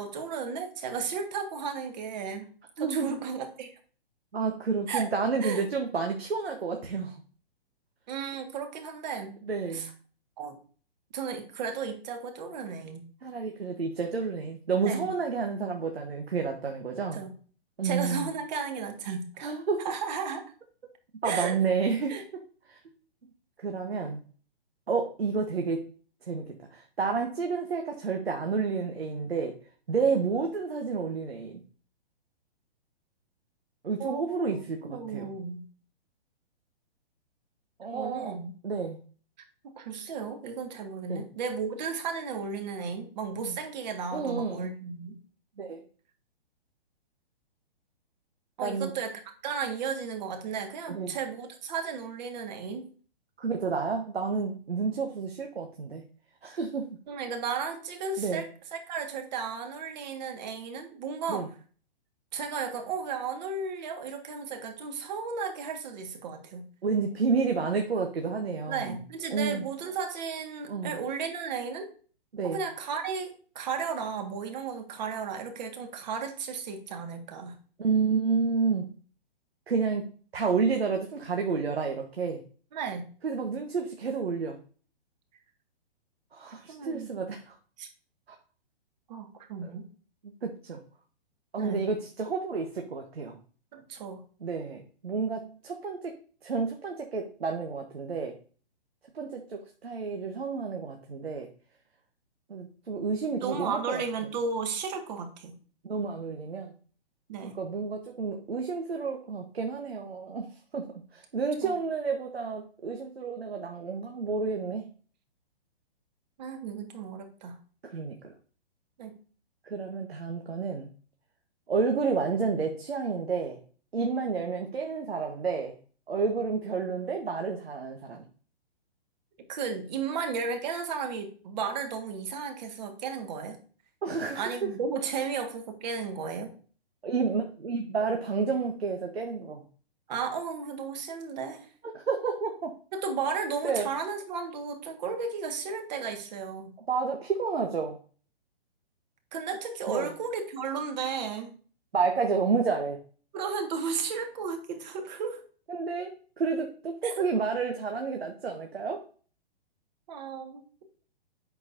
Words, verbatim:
어 쪼르는데 제가 싫다고 하는 게 더 좋을 것 같아요. 아 그럼 근 나는 근데 좀 많이 피곤할 것 같아요. 음 그렇긴 한데 네. 어 저는 그래도 입자고 쪼르는 애인. 차라리 그래도 입자 쪼르는 애인. 너무 네. 서운하게 하는 사람보다는 그게 낫다는 거죠? 그쵸. 제가 음. 서운하게 하는 게 낫지 않을까. 아 맞네. 그러면 어 이거 되게 재밌겠다. 나랑 찍은 셀카 절대 안 올리는 애인데 내 모든 사진을 올리는 애인. 어 좀 호불호 있을 것 같아요. 어. 어 저는 네. 어 글쎄요. 이건 잘 모르겠네. 네. 내 모든 사진을 올리는 애인? 막 음. 못생기게 나와도 막 올리는 음음. 애인? 네. 어 이것도 난 약간 아까랑 이어지는 것 같은데 그냥 네. 제 모든 사진 올리는 애인? 그게 더 나아요? 나는 눈치 없어서 싫을 것 같은데. 그러니까 나랑 찍은 셀 네. 셀카를 절대 안 올리는 애인은 뭔가 네. 제가 약간 '어 왜 안 올려?' 이렇게 하면서 약간 좀 서운하게 할 수도 있을 것 같아요. 왠지 비밀이 많을 것 같기도 하네요. 네. 왠지 내 음. 모든 사진을 음. 올리는 애인은 어 네. 그냥 "가리 가려라. 뭐 이런 거는 가려라." 이렇게 좀 가르칠 수 있지 않을까. 음. 그냥 다 올리더라도 좀 가리고 올려라 이렇게. 네. 그래서 막 눈치 없이 계속 올려. 스트레스 그러면 받아요. 아 그러네. 그쵸. 아 근데 네. 이거 진짜 호불호 있을 것 같아요. 그쵸. 네. 뭔가 첫 번째 저는 첫 번째 게 맞는 것 같은데 첫 번째 쪽 스타일을 선호하는 것 같은데 어 좀 의심이 너무 되긴 할 안 것 올리면 같아요. 또 싫을 것 같아요. 너무 안 올리면? 그러니까 네. 뭔가 쪼끔 의심스러울 것 같긴 하네요. 눈치 그쵸. 없는 애보다 의심스러운 애가 나은 건가? 모르겠네. 아 이거 좀 어렵다. 그러니까요. 네. 그러면 다음 거는 얼굴이 완전 내 취향인데 입만 열면 깨는 사람 대 얼굴은 별론데 말은 잘하는 사람. 그 입만 열면 깨는 사람이 말을 너무 이상하게 해서 깨는 거예요? 아니면 너무 재미없어서 깨는 거예요? 입마 입 말을 방정 없게 해서 깨는 거. 아 어 그거 너무 싫은데. 근데 또 말을 너무 네. 잘하는 사람도 좀 꼴보기가 싫을 때가 있어요. 맞아. 피곤하죠. 근데 특히 네. 얼굴이 별론데 말까지 너무 잘해. 그러면 너무 싫을 것 같기도 하고. 근데 그래도 똑똑하게 말을 잘하는 게 낫지 않을까요? 아.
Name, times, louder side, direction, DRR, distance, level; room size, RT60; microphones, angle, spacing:
voice 1, 0.0-2.4 2.8-3.7 4.9-5.0 5.4-5.7 8.1-9.4 9.7-9.9 10.4-10.6 11.1-13.1 14.8-15.1 17.1-17.3 17.8-19.6 19.8-20.5 21.2-21.6 22.1-22.2 34.0-35.7 37.9-38.5 39.6-45.2 48.6-52.9 57.1-61.5 62.3-66.7 68.7-71.9 72.4-77.6 82.7-83.1 86.5-87.1 87.8-87.9 89.1-89.9 91.6-91.9 93.7-94.2 103.4-105.5 107.3-107.6 111.6-111.8 116.4-117.5 119.0-119.2 129.5-133.6 134.4-136.5 140.1-141.7 142.9-146.7 149.3-151.5 153.3-155.4 157.0-157.2 160.1-160.6, right 5 dB, 45° right, 5 dB, 1.8 m, -34 dB
voice 2, 2.8-3.2 4.3-7.2 9.4-9.9 13.2-17.2 17.8-18.3 19.4-19.9 21.2-22.1 22.7-22.8 23.6-24.2 24.9-25.9 26.3-29.6 29.9-31.6 33.8-35.3 37.8-38.3 38.6-39.0 41.1-41.2 43.4-43.6 44.1-44.7 45.6-45.8 48.6-48.9 50.9-51.1 53.4-56.0 56.4-56.9 58.2-58.4 61.3-61.5 66.8-69.0 69.3-69.6 70.7-71.0 72.3-72.6 77.8-78.9 79.7-82.4 83.2-84.6 86.3-87.5 89.6-89.7 90.2-90.8 91.5-93.4 94.4-96.1 96.4-98.3 99.1-101.5 102.5-104.0 105.8-106.7 107.4-110.5 110.7-110.8 111.1-114.9 117.8-118.1 119.6-120.9 121.7-123.6 123.9-125.7 126.1-128.2 134.0-134.7 137.0-139.6 141.9-142.7 143.6-143.9 146.9-148.0 149.9-150.1 151.9-153.0 155.7-159.0, right 5 dB, 75° right, 3 dB, 1.3 m, -30 dB
8.4 x 6.4 x 2.7 m, 0.41 s
figure-of-eight pair, 125°, 31 cm